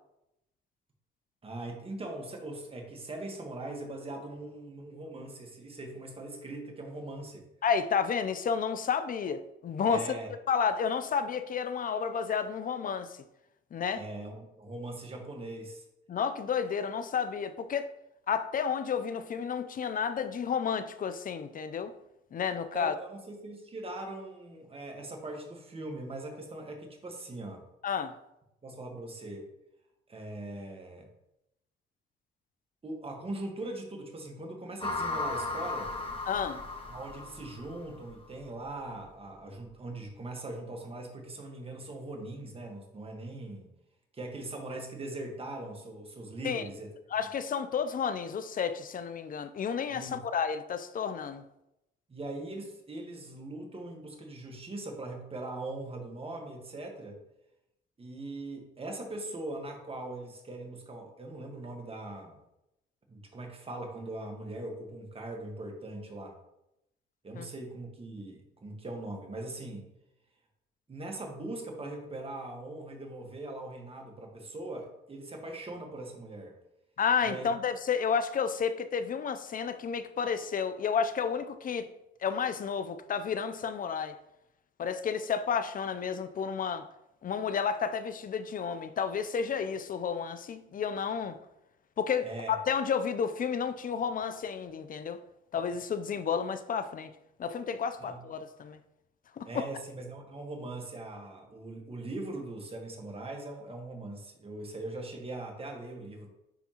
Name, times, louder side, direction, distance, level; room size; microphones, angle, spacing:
voice 1, 1.4-7.4 9.9-10.3 13.9-15.8 22.7-27.6 28.6-29.5 30.1-31.1 32.8-35.9 36.9-43.7 44.1-46.9 49.9-50.2 52.1-57.2 58.0-62.4 63.1-66.4 67.2-69.8 70.9-76.6 77.2-77.5 92.2-92.6 98.0-98.2 99.5-106.3, right 2 dB, 30° right, 1.5 m, -41 dB
voice 2, 7.6-10.1 10.5-13.2 13.7-14.0 16.1-17.9 18.3-21.9 22.3-23.0 27.8-28.1 36.3-36.6 46.4-46.6 47.1-51.4 67.3-67.5 77.0-81.9 82.2-84.1 84.8-86.9 87.2-91.4 92.0-95.2 95.5-97.1 97.4-98.8 99.4-99.6, left 6 dB, 45° left, 0.5 m, -31 dB
sound 1, 34.8-38.1, left 3 dB, 25° left, 1.0 m, -36 dB
9.7 x 3.5 x 2.9 m
cardioid pair, 90°, 20 cm